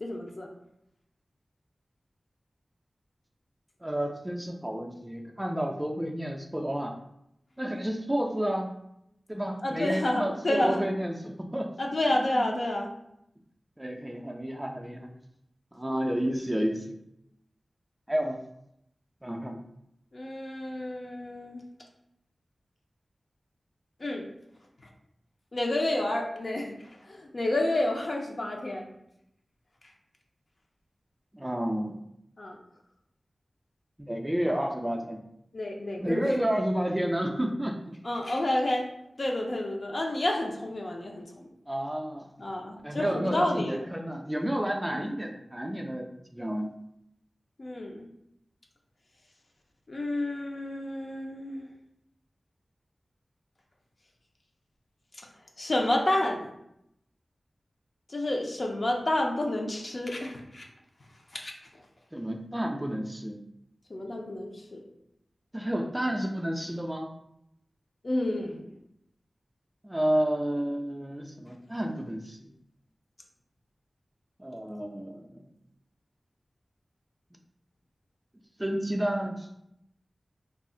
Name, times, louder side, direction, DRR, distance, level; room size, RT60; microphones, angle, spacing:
voice 1, 0.0-0.5 9.6-10.8 11.8-12.9 20.1-21.6 24.0-24.2 25.5-26.7 27.0-28.9 32.4-32.6 35.5-36.4 38.0-38.9 39.2-41.5 42.4-43.8 44.9-45.1 47.6-48.0 49.9-51.7 55.6-56.5 58.1-60.6 61.3-61.5 63.9-64.8 68.0-68.7, left 1 dB, 55° left, 0 dB, 0.5 m, -30 dB
voice 2, 3.8-7.0 7.6-8.7 9.3-11.7 12.1-12.5 13.8-15.1 15.7-17.0 18.1-18.4 19.2-19.6 31.3-32.0 34.0-35.2 36.0-37.8 41.7-42.3 42.8-46.7 62.1-63.4 65.5-67.1 69.8-72.5 74.4-75.4 78.6-79.5, equal, 15° right, 2 dB, 0.3 m, -30 dB
2.3 x 2.0 x 3.7 m, 0.78 s
wide cardioid pair, 70°, 0 cm